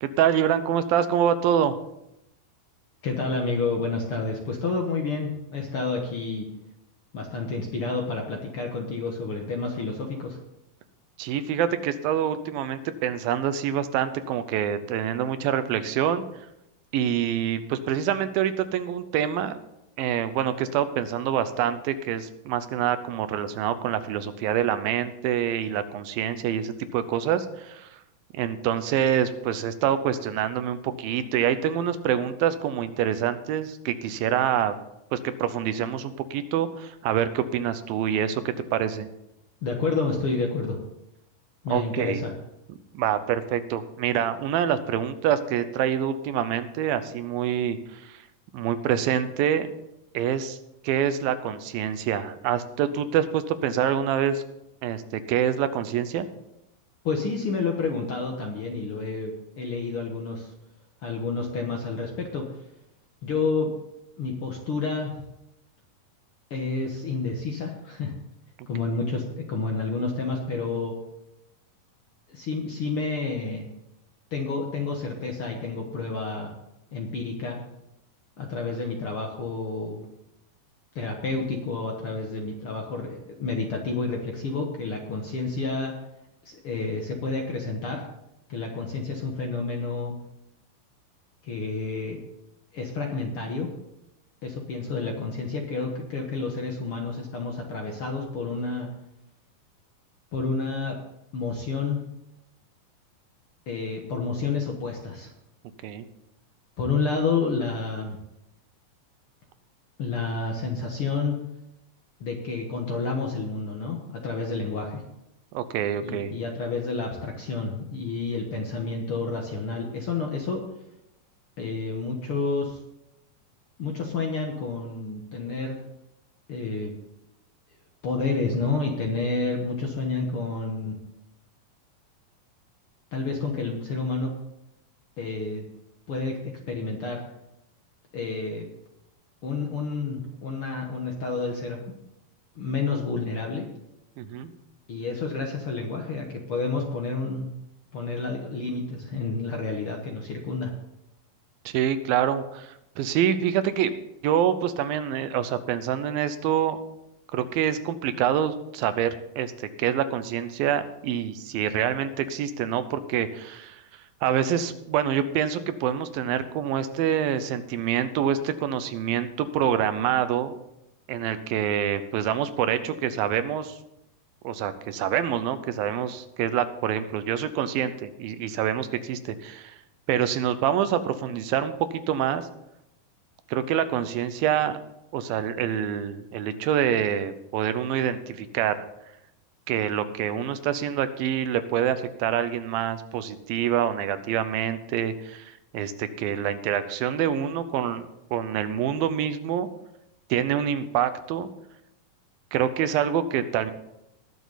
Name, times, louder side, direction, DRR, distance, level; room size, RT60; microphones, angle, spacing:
voice 1, 0.0-1.8 11.2-16.2 16.9-19.6 20.0-28.0 28.3-34.7 35.1-39.1 41.7-42.2 42.9-48.2 48.5-49.7 50.1-50.6 50.8-54.4 54.8-56.3 105.8-106.1 115.5-116.3 144.2-144.5 151.7-156.8 157.3-163.8 164.2-170.5 171.1-173.8 174.4-179.8 180.1-181.7 182.1-182.5 183.5-184.8 185.1-188.8 189.7-198.1 198.3-199.7 200.3-201.5 202.5-203.7, right 9 dB, 90° right, 12 dB, 2.6 m, -26 dB
voice 2, 3.0-6.4 7.1-10.4 39.6-40.8 41.6-42.3 57.0-60.5 61.0-62.4 63.2-63.7 64.2-65.1 66.5-68.1 68.7-70.9 72.3-73.7 74.3-76.5 76.9-77.6 78.4-80.1 80.9-85.9 86.4-88.0 88.5-90.1 91.4-92.2 92.7-93.7 94.4-98.9 100.3-100.9 101.3-102.0 103.7-105.3 106.8-108.2 110.0-111.4 112.2-115.0 116.0-120.6 121.6-122.8 123.8-125.8 126.5-126.9 128.0-131.0 133.1-134.3 135.2-135.6 136.1-137.2 138.1-138.7 139.4-141.8 142.5-143.7 144.9-147.5 147.9-150.7, left 4 dB, 60° left, 1 dB, 1.5 m, -29 dB
20.0 x 7.2 x 4.0 m, 0.85 s
omnidirectional pair, 4.1 m